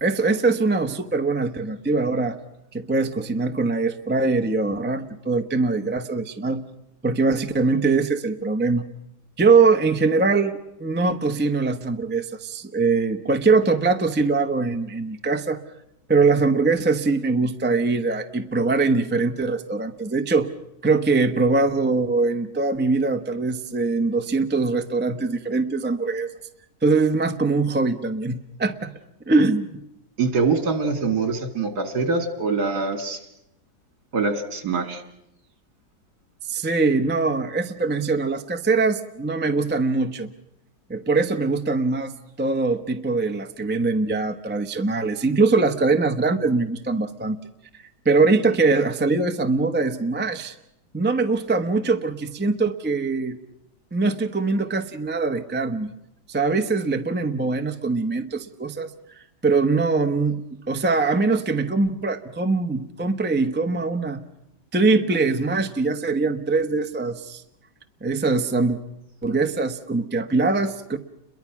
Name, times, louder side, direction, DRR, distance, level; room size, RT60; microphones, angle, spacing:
voice 1, 0.0-2.4 2.7-6.6 7.0-8.8 9.4-15.6 16.1-20.5 20.8-26.3 26.8-28.9 29.3-29.8 36.5-40.3 40.9-42.1 42.4-47.4 48.0-50.6 50.9-53.4 53.9-55.9 56.3-58.9 59.4-60.4 60.7-64.2 64.7-67.4 68.0-68.8 69.2-71.0, right 3 dB, 10° right, 6 dB, 0.7 m, -22 dB
voice 2, 30.2-33.2 34.1-35.0, right 4 dB, 60° right, 8 dB, 2.8 m, -24 dB
29.5 x 22.5 x 6.0 m, 0.83 s
omnidirectional pair, 1.9 m